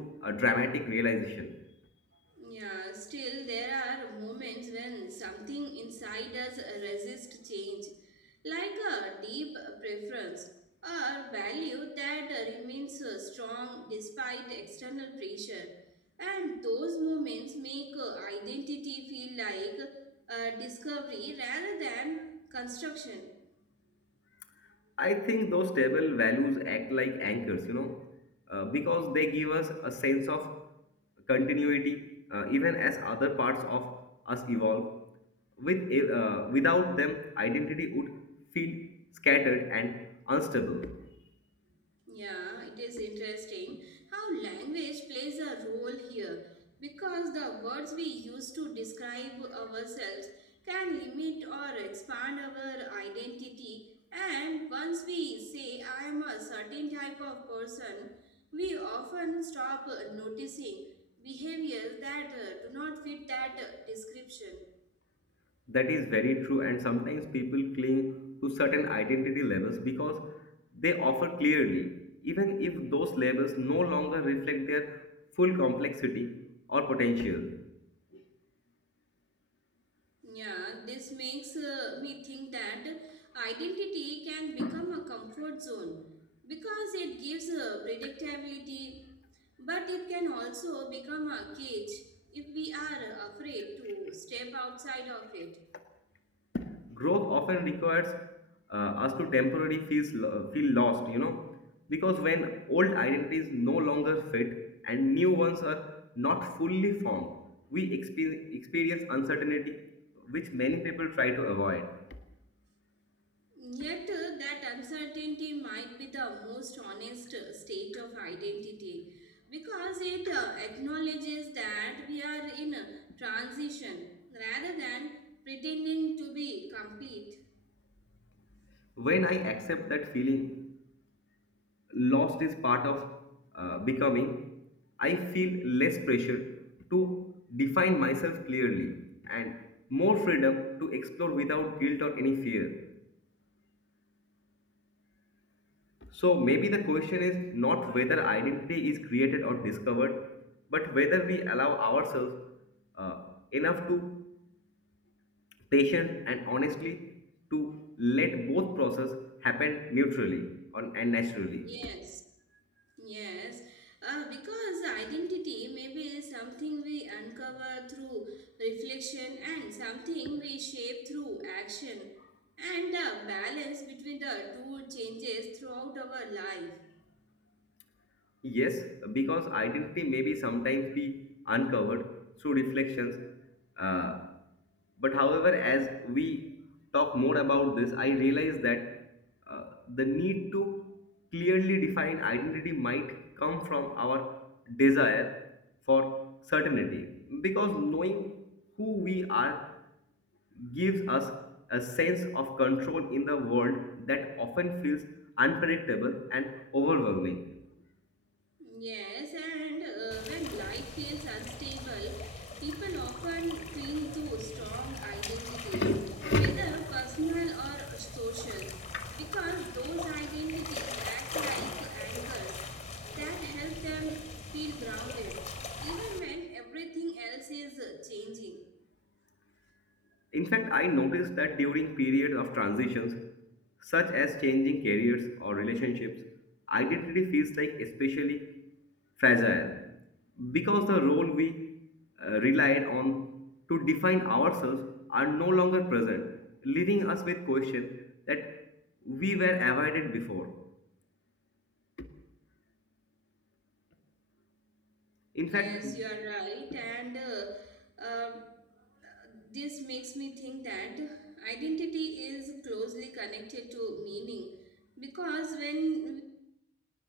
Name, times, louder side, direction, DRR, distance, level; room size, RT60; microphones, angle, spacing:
voice 1, 0.0-1.5 25.0-28.0 28.5-30.6 31.3-34.0 34.3-34.9 35.6-38.1 38.6-38.8 39.2-40.0 40.3-40.9 65.7-70.3 70.7-71.9 72.2-75.0 75.4-76.3 76.7-77.6 84.6-84.7 96.5-96.7 96.9-98.2 98.7-101.4 101.9-104.6 104.8-107.4 107.7-109.8 110.3-111.9 129.0-130.6 131.9-133.1 133.5-134.4 135.0-136.5 136.9-139.0 139.2-139.6 139.9-142.7 146.1-150.3 150.7-152.4 153.0-153.2 153.5-154.2 155.7-157.0 157.5-161.6 178.4-182.1 182.4-183.2 183.8-184.2 185.0-186.4 186.9-188.9 189.5-190.8 191.3-194.4 194.7-195.4 195.9-196.2 196.5-198.4 198.8-199.7 200.6-201.4 201.7-207.4 215.7-216.5 218.9-219.0 230.3-233.2 233.8-236.2 236.7-238.5 239.2-239.8 240.4-241.6 242.2-243.3 243.7-246.3 246.6-247.9 248.3-248.5 249.1-250.5 255.3-255.9, left 2 dB, 80° left, 7 dB, 2.0 m, -29 dB
voice 2, 2.4-7.9 8.2-10.5 10.8-15.7 16.2-20.0 20.3-22.2 22.5-23.3 42.1-46.5 46.8-53.8 54.1-58.1 58.5-60.9 61.2-64.6 80.2-86.2 86.4-89.0 89.6-92.0 92.3-95.5 113.6-125.2 125.5-127.3 161.5-162.2 163.0-172.1 172.6-176.8 208.6-215.9 216.3-218.8 219.1-222.6 223.1-224.2 224.5-225.5 225.8-228.6 255.5-258.5 259.0-264.6 265.0-266.2, right 2 dB, 75° right, 4 dB, 4.0 m, -38 dB
sound 1, 210.1-226.2, left 3 dB, 40° left, 3.1 m, -41 dB
26.0 x 19.0 x 7.2 m, 0.78 s
head